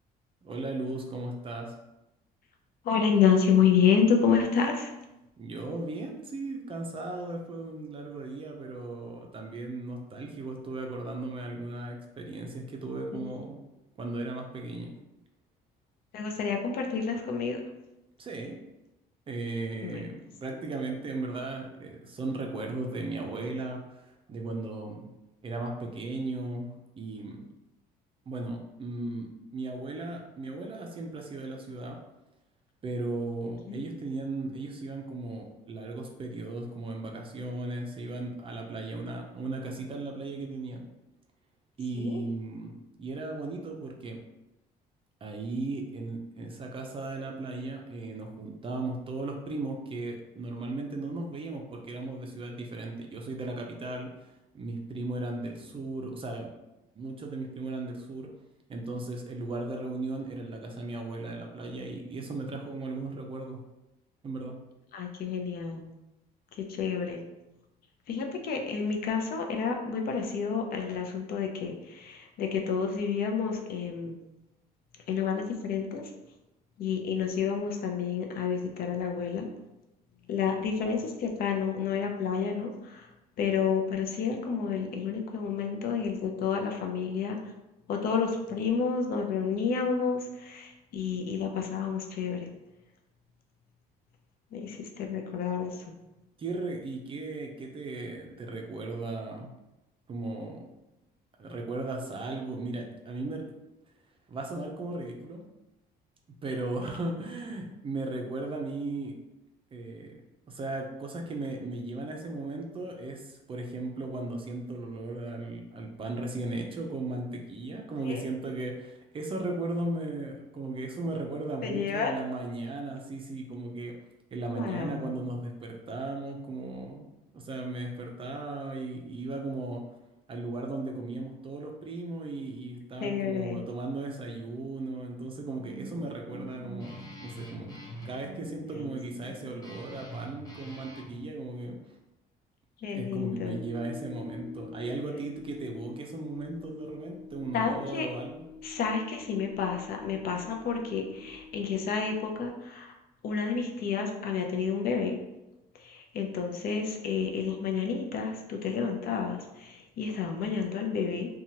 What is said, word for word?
Hola Luz, ¿cómo estás? Hola Ignacio, muy bien, ¿tú cómo estás? Yo bien, sí, cansado después de un largo día, pero también nostálgico. Estuve acordándome de algunas experiencias que tuve como cuando era más pequeño. ¿Te gustaría compartirlas conmigo? Sí, eh, Bueno, prácticamente en verdad eh, son recuerdos de mi abuela, de cuando era más pequeño y bueno, mm, mi abuela, mi abuela siempre ha sido de la ciudad. Pero ellos tenían, ellos iban como largos periodos, como en vacaciones, se iban a la playa, una, a una casita en la playa que tenían. sí, Y, y era bonito porque ahí en esa casa de la playa eh, nos juntábamos todos los primos que normalmente no nos veíamos porque éramos de ciudades diferentes. Yo soy de la capital, mis primos eran del sur, o sea, muchos de mis primos eran del sur. Entonces el lugar de reunión era en la casa de mi abuela de la playa y, y eso me trajo como algunos recuerdos, en verdad. ay, qué genial, qué chévere. Fíjate que en mi caso era muy parecido al asunto de que, de que todos vivíamos en, en lugares diferentes y, y nos íbamos también a visitar a la abuela. La diferencia es que acá no, no era playa, ¿no? Pero, pero sí era como el, el único momento en el que toda la familia o todos los primos nos reuníamos y, y la pasábamos chévere. Me hiciste recordar eso. ¿Qué re- ¿y qué, qué te, te recuerda, como, recuerdas algo? Mira, a mí me va a sonar como ridículo, pero me recuerda a mí, eh, o sea, cosas que me, me llevan a ese momento es, por ejemplo, cuando siento el olor al, al pan recién hecho con mantequilla, como que ¿Sí? siento que esos recuerdos me, como que eso me recuerda ¿Te mucho a la lleva? mañana, sí, sí, como que en la mañana Wow. cuando nos despertábamos, como, o sea, me despertaba y, y iba como al lugar donde comíamos todos los primos y, y estaban como Chévere. tomando desayuno, entonces como que eso me recuerda como, no sé, como cada vez que siento como que quizá ese olor a pan con mantequilla, como que Qué es como que lindo. me lleva a ese momento. ¿Hay algo a ti que te evoque esos momentos de repente, un ¿Sabes olor o algo? que, sabes que sí me pasa? Me pasa porque en esa época una de mis tías había tenido un bebé. Entonces, eh, en las mañanitas tú te levantabas y estabas bañando al bebé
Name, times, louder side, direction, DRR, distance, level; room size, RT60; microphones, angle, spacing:
voice 1, 0.4-1.7 5.4-13.6 14.0-14.9 18.2-18.6 19.3-25.1 25.4-27.4 28.3-32.0 32.8-40.9 41.8-44.2 45.2-54.1 54.5-56.5 57.0-58.3 58.7-63.6 64.2-64.6 96.4-99.5 100.1-100.6 101.4-103.5 104.3-105.4 106.4-109.1 109.7-110.2 110.5-123.9 124.3-129.8 130.3-137.7 138.0-141.8 142.9-148.4, right 2 dB, 30° right, 2 dB, 0.5 m, -36 dB
voice 2, 2.8-4.9 13.1-13.4 16.1-17.6 19.8-20.0 33.7-33.8 42.0-42.2 64.9-65.9 66.5-67.2 68.1-74.2 75.1-76.1 76.8-79.5 80.3-83.1 83.4-87.4 87.9-92.5 94.5-95.9 118.1-118.2 121.6-122.1 124.6-125.1 133.0-133.6 142.8-143.6 147.5-148.1 148.6-152.9 153.2-155.2 155.8-161.3, left 6 dB, 60° left, 3 dB, 0.5 m, -29 dB
Guitar, 135.4-141.1, right 1 dB, 20° left, 0.7 m, -44 dB
sound 1, 143.4-152.5, left 5 dB, 80° left, 1.0 m, -46 dB
2.8 x 2.3 x 2.7 m, 0.96 s
cardioid pair, 110°, 17 cm